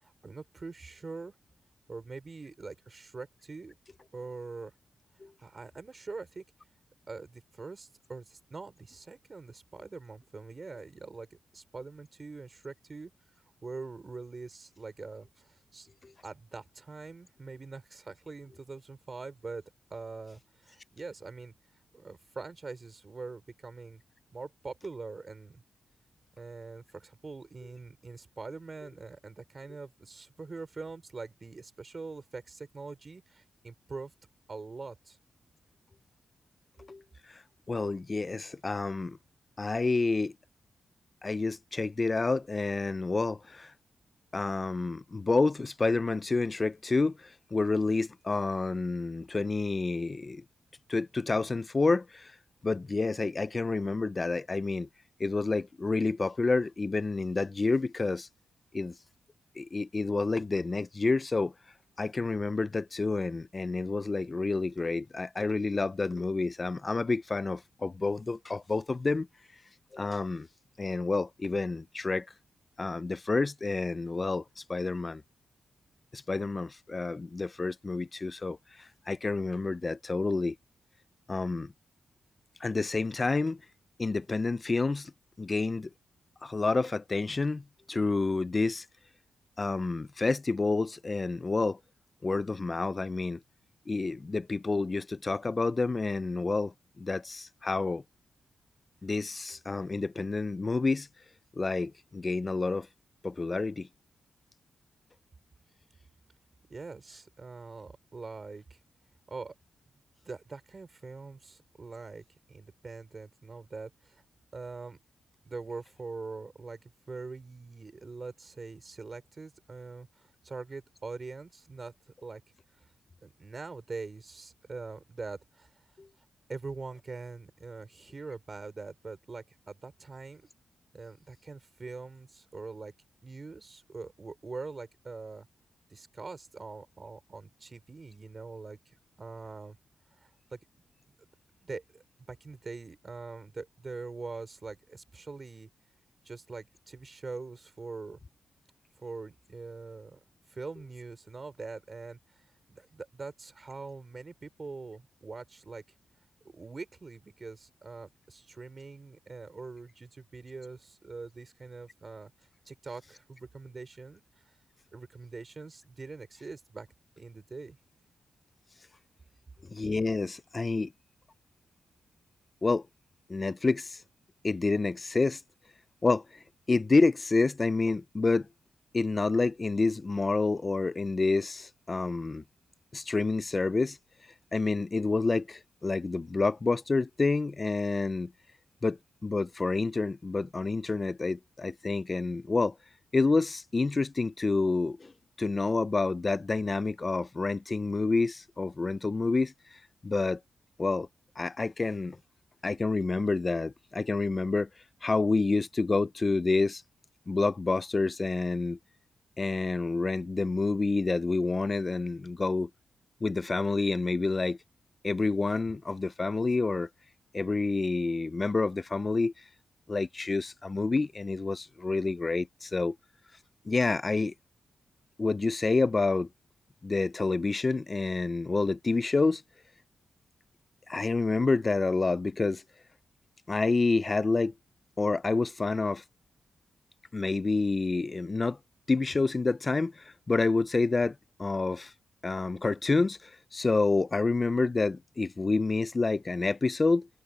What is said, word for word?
I'm not pretty sure, or maybe like a Shrek two, or I, I- I'm not sure. I think uh, the first or s- not the second the Spider-Man film. Yeah, yeah, like Spider-Man two and Shrek two were released like uh, s- at that time. Maybe not exactly in two thousand five, but uh, yes, I mean uh, franchises were becoming more popular and and for example in in Spider-Man uh, and the kind of superhero films like the special effects technology improved a lot. Well, yes. Um, I I just checked it out, and well, um, both Spider-Man two and Shrek two were released on twenty, two thousand four. But yes, I, I can remember that. I, I mean, it was like really popular even in that year because it's it, it was like the next year. So I can remember that too, and and it was like really great. I, I really love that movies. I'm, I'm a big fan of of both of, of both of them. Um, and well, even Shrek, um, the first, and well, Spider-Man, Spider-Man, uh, the first movie too. So I can remember that totally. Um, at the same time, independent films gained a lot of attention through these um, festivals and, well, word of mouth. I mean, I the people used to talk about them, and well, that's how these um, independent movies like gain a lot of popularity. Yes, uh, like oh that that kind of films like independent and all that um they were for like very, let's say, selected uh, target audience, not like nowadays uh, that everyone can uh, hear about that, but like at that time um, that kind of films or like news uh, were, were like uh, discussed on, on on T V, you know, like um like they back in the day um there, there was like especially just like T V shows for for uh, film news and all of that, and th- th- that's how many people watch like weekly because uh, streaming uh, or YouTube videos, uh, these kind of uh, TikTok recommendation recommendations didn't exist back in the day. Yes, I well, Netflix, it didn't exist. Well, it did exist, I mean, but it not like in this model or in this um streaming service. I mean, it was like like the blockbuster thing, and but but for intern but on internet, I I think. And well, it was interesting to to know about that dynamic of renting movies, of rental movies, but well, I, I can I can remember that. I can remember how we used to go to these blockbusters and and rent the movie that we wanted and go with the family, and maybe like every one of the family or every member of the family like choose a movie, and it was really great. So yeah, I what you say about the television and well the T V shows, I remember that a lot because I had like, or I was fan of maybe um, not T V shows in that time, but I would say that of um, cartoons. So I remember that if we miss like an episode,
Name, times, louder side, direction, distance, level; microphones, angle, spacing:
voice 1, 0.0-1.3 1.9-3.8 4.1-4.7 5.4-6.4 7.1-11.3 11.5-13.1 13.6-15.9 16.2-19.6 19.9-21.5 21.9-24.0 24.3-25.6 26.3-34.1 34.5-35.2 106.7-108.8 109.3-109.5 110.3-114.2 114.5-115.0 115.5-116.8 117.1-121.9 122.2-122.4 123.2-125.7 126.5-130.4 130.9-132.9 133.2-135.5 135.9-139.8 140.2-140.6 141.6-145.7 146.2-148.2 149.0-150.2 150.5-152.4 152.7-155.8 156.4-162.3 162.7-164.2 164.9-166.9 167.2-167.8, right 4 dB, 35° right, 5.6 m, -43 dB
voice 2, 37.7-39.2 39.6-40.3 41.2-43.7 44.3-50.4 50.9-52.3 52.6-54.9 55.2-58.3 58.7-58.9 59.6-61.5 62.0-69.3 69.9-70.5 70.8-72.3 72.8-75.2 76.1-80.6 81.3-81.7 82.6-83.6 84.0-85.1 85.4-85.9 86.4-88.9 89.6-91.8 92.2-93.4 93.9-98.0 99.0-101.1 101.6-102.9 103.2-103.9 126.0-126.1 169.6-170.9 172.6-172.8 173.3-174.0 174.4-175.4 176.0-176.2 176.7-178.5 178.9-182.4 182.9-184.0 184.5-188.3 188.8-192.7 193.1-195.1 195.4-200.4 200.8-201.1 201.4-202.2 202.6-204.7 205.0-206.8 207.3-208.8 209.4-212.7 213.2-214.6 215.0-216.9 217.3-219.3 219.9-223.0 223.6-224.3 225.2-226.3 226.8-229.4 230.9-232.6 233.5-234.5 235.0-236.0 237.1-238.6 238.9-241.9 242.2-247.1, left 3 dB, 30° left, 0.5 m, -28 dB
cardioid pair, 110°, 0 cm